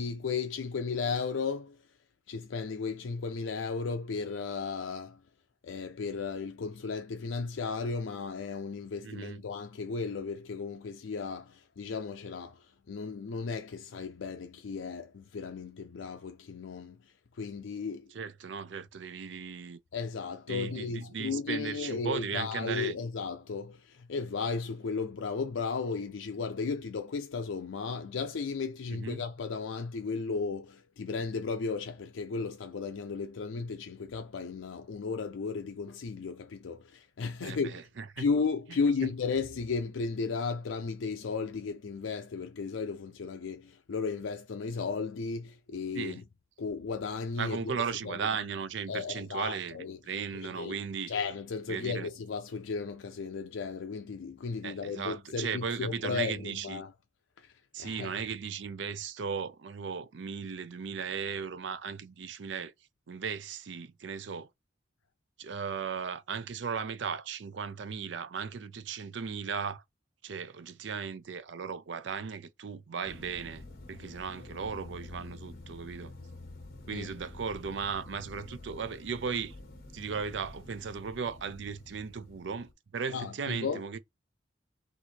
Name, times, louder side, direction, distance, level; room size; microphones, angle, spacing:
voice 1, 0.0-1.8 2.3-5.2 5.6-18.1 19.9-37.8 38.2-46.2 46.6-47.8 48.0-48.3 48.9-50.0 50.4-50.8 51.1-56.9 57.4-57.5 57.8-58.2 76.9-77.1 83.1-83.8, left 4 dB, 85° left, 0.5 m, -35 dB
voice 2, 9.0-9.4 18.1-19.8 20.5-23.0 28.9-29.2 37.4-38.3 45.9-46.2 47.4-51.1 51.7-52.1 54.6-56.8 57.7-62.7 63.1-64.5 65.4-69.8 70.2-73.6 73.9-76.1 76.9-79.6 79.9-84.0, right 6 dB, 70° right, 0.5 m, -36 dB
sound 1, 73.0-82.7, left 2 dB, 50° left, 1.2 m, -48 dB
4.1 x 2.6 x 4.5 m
head